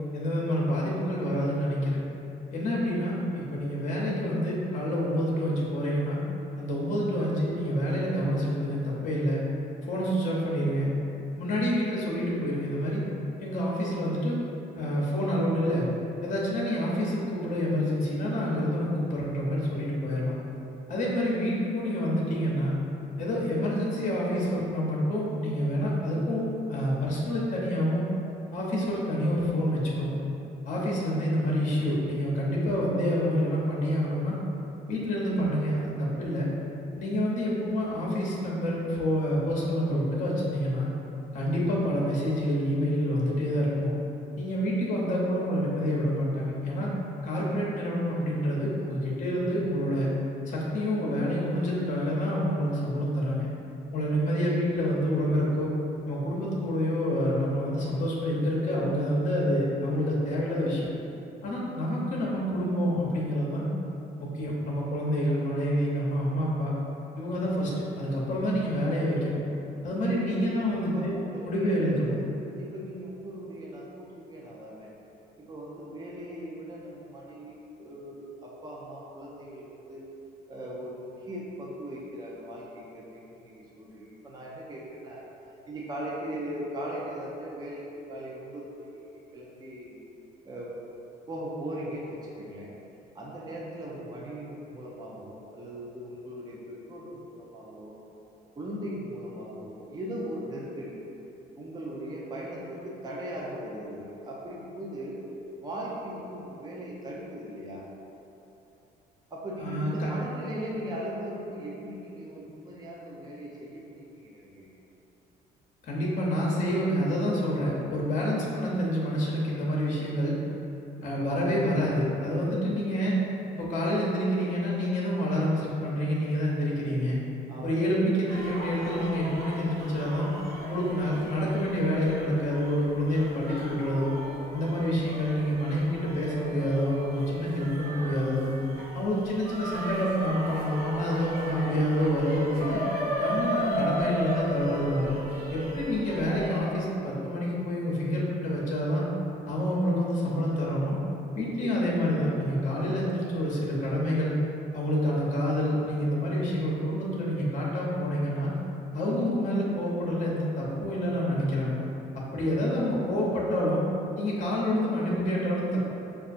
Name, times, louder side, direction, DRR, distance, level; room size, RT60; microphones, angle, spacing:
voice 1, 0.1-2.0 2.5-6.2 6.6-9.4 9.8-10.9 11.4-13.0 13.4-14.4 14.8-15.9 16.2-20.3 20.9-22.8 23.2-26.4 26.7-28.0 28.5-30.2 30.6-34.4 34.9-36.5 37.0-40.9 41.3-43.9 44.4-46.9 47.2-50.1 50.5-53.5 53.9-55.7 56.1-60.9 61.4-63.6 64.2-66.7 67.2-69.4 69.8-71.1 71.4-72.1 109.6-110.1 115.8-120.3 121.0-123.2 123.5-127.2 127.6-130.3 130.6-134.1 134.5-138.5 138.9-142.8 143.2-145.1 145.5-149.0 149.5-150.9 151.3-154.3 154.7-158.5 158.9-161.7 162.1-163.8 164.2-165.8, equal, 50° left, -4 dB, 0.8 m, -27 dB
voice 2, 70.0-72.1 72.6-74.9 75.4-80.1 80.5-85.2 85.7-90.0 90.4-90.7 91.3-92.7 93.1-97.9 98.6-101.0 101.6-105.2 105.6-107.8 109.3-114.7 127.5-127.9 151.6-151.9, equal, 25° right, -4 dB, 0.6 m, -39 dB
sound 1, 128.3-146.6, equal, 70° right, 0.9 m, -35 dB
5.5 x 2.3 x 2.5 m, 2.8 s
cardioid pair, 110°, 17 cm